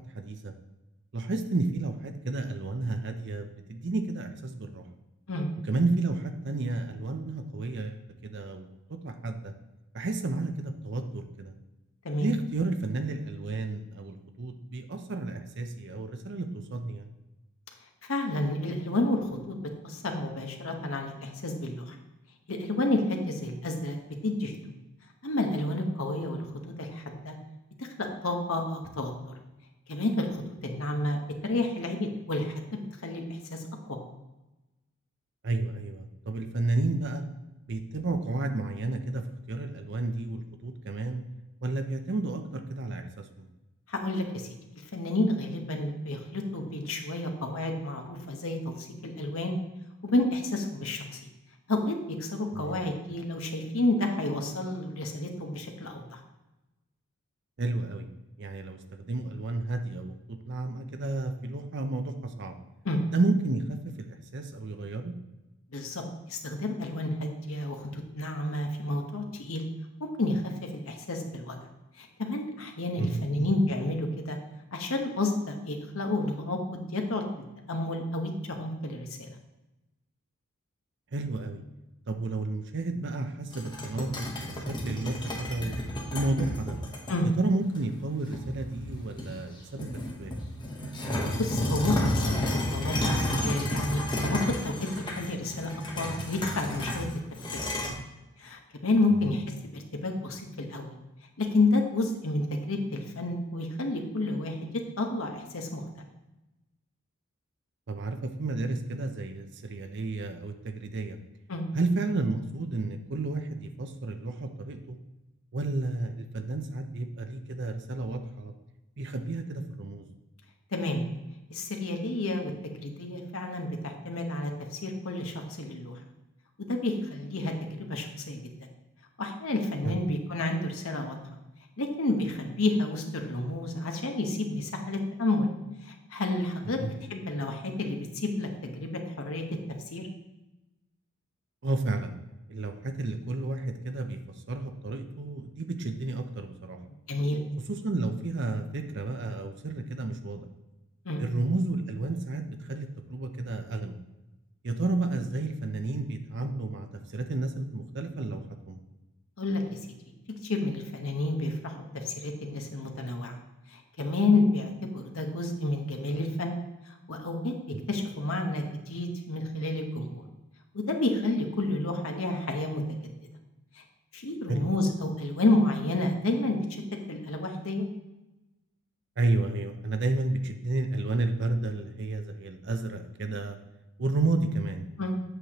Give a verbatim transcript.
حديثة، لاحظت إن في لوحات كده ألوانها هادية بتدّيني كده إحساس بالراحة، إمم. وكمان في لوحات تانية ألوانها قوية كده وخطوطها حادة، باحس معاها كده بتوتر كده. ليه تمام. اختيار الفنان للألوان أو الخطوط بيأثّر على إحساسي أو الرسالة اللي بتوصلني يعني؟ فعلًا الألوان والخطوط بتأثّر مباشرةً على الإحساس باللوحة. الألوان الهادية زي الأزرق بتدّي هدوء، أمّا الألوان القوية والخطوط الحادة بتخلق طاقة أو توتر. كمان الخطوط الناعمة بتريّح العين والحادة بتخلّي الإحساس أقوى. أيوه، أيوه. طَب الفنانين بقى بيتّبعوا قواعد معيّنة كده في اختيار الألوان دي والخطوط كمان والّا بيعتمدوا أكتر كده على إحساسهم؟ هاقول لك يا سيدي، الفنانين غالبًا بيخلطوا بين شوية قواعد معروفة زي تنسيق الألوان وبين إحساسهم الشخصي. أوقات بيكسروا تمام. القواعد دي لو شايفين ده هيوصّل رسالتهم بشكل أوضح. حلو أوي. يعني لو استخدموا ألوان هادية وخطوط ناعمة كده في لوحة موضوعها صعب، إمم. ده ممكن يخفف الإحساس أو يغيّره؟ بالضبط، استخدام ألوان هادية وخطوط ناعمة في موضوع تقيل ممكن يخفف الإحساس بالوجع. كمان أحيانًا إمم. الفنانين بيعملوا كده عشان قصد يخلقوا تناقض يدعو للتأمل أو يدّي عمق للرسالة. حلو أوي. طب ولو المشاهد بقى حس بالتناقض في شكل اللوحة كده و وموضوعها ده، يا إمم. ترى ممكن يقوي الرسالة دي والّا يسبب ارتباك؟ بُص، هو ممكن يسبب توتر يعني التناقض أوقات بيخلّي الرسالة أقوى ويدفع المشاهد للتفكير. كمان ممكن اهم. يحس بارتباك بسيط في الأول، لكن ده جزء من تجربة الفن ويخلّي كل واحد يطلّع إحساس مختلف. طب عارفة في مدارس كده زي السريالية أو التجريدية، إمم. هل فعلًا المقصود إن كل واحد يفسّر اللوحة بطريقته والّا الفنان ساعات بيبقى ليه كده رسالة واضحة بيخبّيها كده في الرموز؟ تمام. السريالية والتجريدية فعلًا بتعتمد على تفسير كل شخص للوحة، وده بيخلّيها تجربة شخصية جدًا. وأحيانًا الفنان فعلًا. بيكون عنده رسالة واضحة، لكن بيخبّيها وسط الرموز عشان يسيب مساحة للتأمل. هل حضرتك اهم. بتحب اللوحات اللي بتسيب لك تجربة حرية التفسير؟ آه فعلًا، اللوحات اللي كل واحد كده بيفسّرها بطريقته دي بتشدّني أكتر بصراحة، جميل. خصوصًا لو فيها فكرة بقى أو سِر كده مش واضح. إمم. الرموز والألوان ساعات بتخلّي التجربة كده أغنى. يا ترى بقى إزاي الفنانين بيتعاملوا مع تفسيرات الناس المختلفة للوحاتهم؟ أقول لك يا سيدي، في كتير من الفنانين بيفرحوا بتفسيرات الناس المتنوعة، كمان بيعتبروا ده جزء من جمال الفن، وأوقات بيكتشفوا معنى جديد من خلال الجمهور، وده بيخلي كل لوحة ليها حياة متجددة. في حلو. رموز أو ألوان معينة دايمًا بتشدك في الألواح ديّة؟ أيوه، أيوه، أنا دايمًا بتشدّني الألوان الباردة اللي هي زي الأزرق كده والرمادي كمان. إمم.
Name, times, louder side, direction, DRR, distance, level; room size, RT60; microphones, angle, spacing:
voice 1, 0.1-0.5 1.1-4.9 5.7-9.5 9.9-11.5 12.2-17.1 35.4-37.2 37.7-41.2 41.6-43.5 52.5-52.8 57.6-58.1 58.4-62.6 63.1-65.1 73.0-73.5 81.1-81.6 82.1-85.8 86.1-86.8 87.2-90.3 107.9-111.2 111.7-115.0 115.5-118.5 119.0-120.1 129.8-130.0 136.8-136.9 141.6-142.2 142.5-146.8 147.7-150.5 151.2-154.0 154.6-158.8 174.5-174.7 179.2-183.6 184.0-184.9, right 2 dB, 55° right, 7 dB, 0.6 m, -31 dB
voice 2, 18.1-22.0 22.5-24.0 24.2-24.6 25.2-27.4 27.8-29.1 29.9-33.2 33.5-33.6 43.9-44.5 44.9-49.5 50.0-51.2 51.7-56.2 62.8-63.0 65.7-69.6 70.0-71.6 72.0-74.4 74.7-77.2 77.7-79.3 87.1-87.3 91.4-95.7 96.0-97.1 97.5-97.6 98.4-99.4 99.7-100.9 101.4-106.0 111.5-111.6 120.7-121.0 121.5-125.9 126.7-128.5 129.2-131.1 131.8-135.5 135.8-139.4 139.9-140.0 147.1-147.4 151.0-151.2 159.4-159.8 160.4-161.7 162.0-163.3 163.7-166.5 167.1-170.2 170.7-173.1 174.1-176.8 177.1-177.9 185.0-185.1, left 2 dB, 75° left, 3 dB, 1.1 m, -30 dB
sound 1, 83.5-87.1 87.7-87.8 88.3-89.4 89.8-97.9, left 1 dB, 20° left, 1.1 m, -31 dB
8.0 x 6.5 x 3.0 m, 1.0 s
head